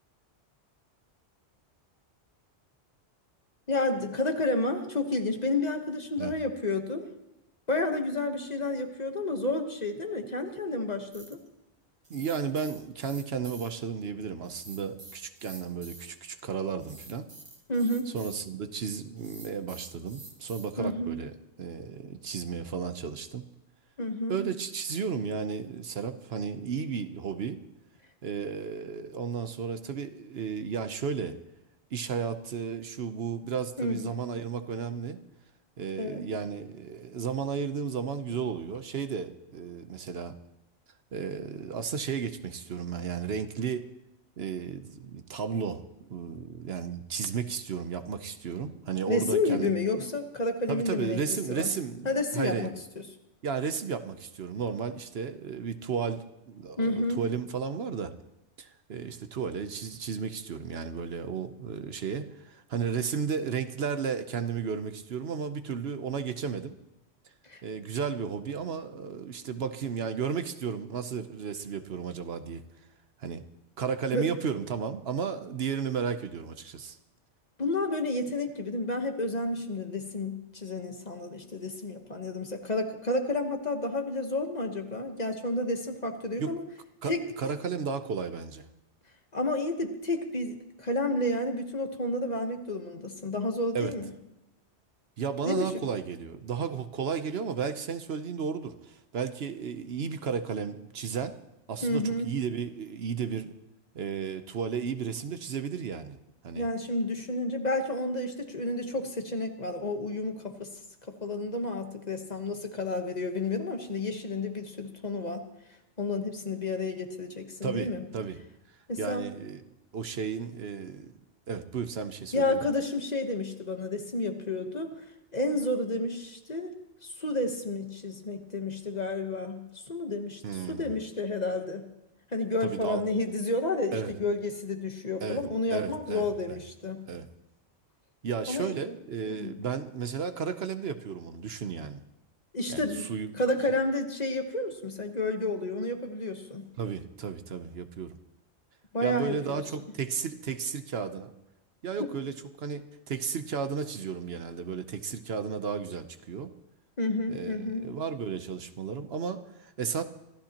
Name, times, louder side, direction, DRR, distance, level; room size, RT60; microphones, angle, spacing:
voice 1, 3.7-7.1 7.7-11.4 17.7-18.1 20.8-21.2 24.0-24.4 33.8-34.2 36.0-36.2 49.1-51.2 51.5-51.7 52.0-52.7 56.8-57.2 67.5-67.6 74.1-74.2 77.6-86.6 87.1-87.2 89.3-94.1 95.4-95.7 101.8-102.3 106.5-110.7 111.1-115.4 116.0-118.0 118.9-119.2 122.3-124.9 125.3-126.7 127.0-130.4 130.7-131.8 132.3-137.1 138.5-138.7 139.3-139.5 142.5-143.1 143.3-146.7 148.9-149.4 152.0-152.1 157.0-157.9, left 2 dB, 40° left, 5 dB, 1.2 m, -30 dB
sound 1, 11.1-11.5 12.0-13.7 14.4-16.1 16.8-18.4 19.2-20.7, right 3 dB, 85° right, 2.3 m, -48 dB
voice 2, 12.1-17.3 18.1-21.3 21.6-23.4 24.3-27.6 28.2-31.4 31.9-35.2 35.8-40.3 41.1-43.9 44.4-49.7 50.7-52.7 53.4-58.1 58.6-66.8 67.6-72.6 73.2-73.4 73.8-77.0 86.4-86.5 87.0-88.7 93.7-93.9 95.2-101.4 101.7-103.5 103.9-106.2 106.4-106.7 117.6-118.4 119.0-119.6 119.9-121.1 121.5-122.7 130.4-131.0 132.6-133.0 133.9-134.1 135.2-135.4 135.7-136.6 137.1-137.3 138.2-142.0 142.7-143.3 146.8-148.2 149.0-151.3 151.8-156.5 157.3-160.0, right 6 dB, 65° right, 10 dB, 1.0 m, -33 dB
26.0 x 13.5 x 2.9 m, 0.89 s
omnidirectional pair, 1.2 m